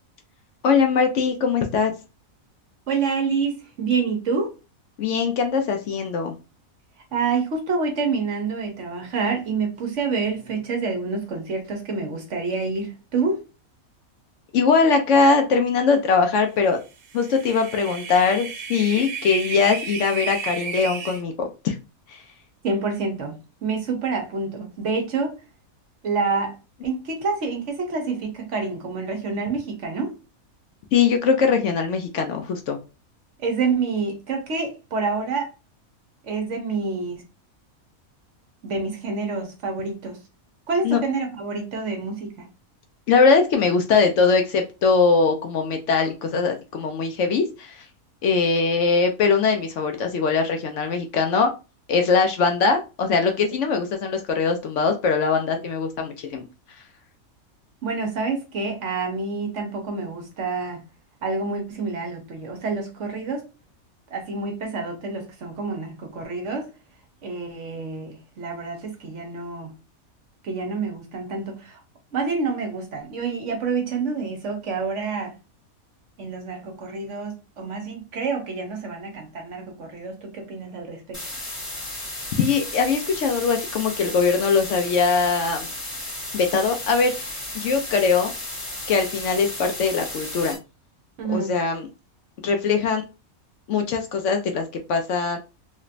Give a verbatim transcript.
Hola Martí, ¿cómo estás? Hola Alice, ¿bien y tú? Bien, ¿qué andas haciendo? Ay, justo voy terminando de trabajar y me puse a ver fechas de algunos conciertos que me gustaría ir. ¿Tú? Igual acá terminando de trabajar, pero justo te iba a preguntar si querías ir a ver a Karim León conmigo. cien por ciento. Me súper apunto. De hecho, la... ¿en qué clase, en qué se clasifica Karin? ¿Como el regional mexicano? Sí, yo creo que regional mexicano, justo. Es de mi... Creo que por ahora es de mis... de mis géneros favoritos. ¿Cuál es tu No, género favorito de música? la verdad es que me gusta de todo excepto como metal y cosas así como muy heavies. Eh, pero una de mis favoritas igual es regional mexicano, slash banda. O sea, lo que sí no me gusta son los corridos tumbados, pero la banda sí me gusta muchísimo. Bueno, ¿sabes qué? A mí tampoco me gusta algo muy similar a lo tuyo. O sea, los corridos, así muy pesadotes, los que son como narcocorridos, eh, la verdad es que ya no, que ya no me gustan tanto. Más bien no me gustan. Y, oye, y aprovechando de eso, que ahora en los narcocorridos, o más bien creo que ya no se van a cantar narcocorridos, ¿tú qué opinas al respecto? Sí, había escuchado algo así como que el gobierno los había vetado. A ver, yo creo que al final es parte de la cultura. O Ujú. sea, reflejan muchas cosas de las que pasa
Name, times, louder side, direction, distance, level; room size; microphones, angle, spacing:
voice 1, 0.6-1.9 5.0-6.3 14.5-16.8 17.1-21.8 22.1-22.2 30.9-32.8 40.8-41.0 43.1-47.9 48.2-51.5 51.9-56.4 82.4-85.7 86.3-87.3 87.5-88.3 88.9-90.6 91.3-91.9 92.4-93.0 93.7-95.4, left 5 dB, 65° left, 0.8 m, -21 dB
voice 2, 2.9-4.5 7.1-13.4 22.6-23.3 23.6-25.3 26.0-26.5 26.8-30.1 33.4-35.5 36.2-37.2 38.6-40.2 40.7-42.5 57.8-60.8 61.2-63.4 64.1-66.7 67.2-69.7 70.4-71.8 72.1-75.3 76.2-81.2 91.2-91.5, right 4 dB, 60° right, 1.1 m, -27 dB
sound 1, 16.9-21.2, right 7 dB, 80° right, 1.0 m, -33 dB
sound 2, 81.1-90.6, left 1 dB, 30° left, 2.1 m, -34 dB
3.2 x 2.9 x 2.4 m
omnidirectional pair, 1.5 m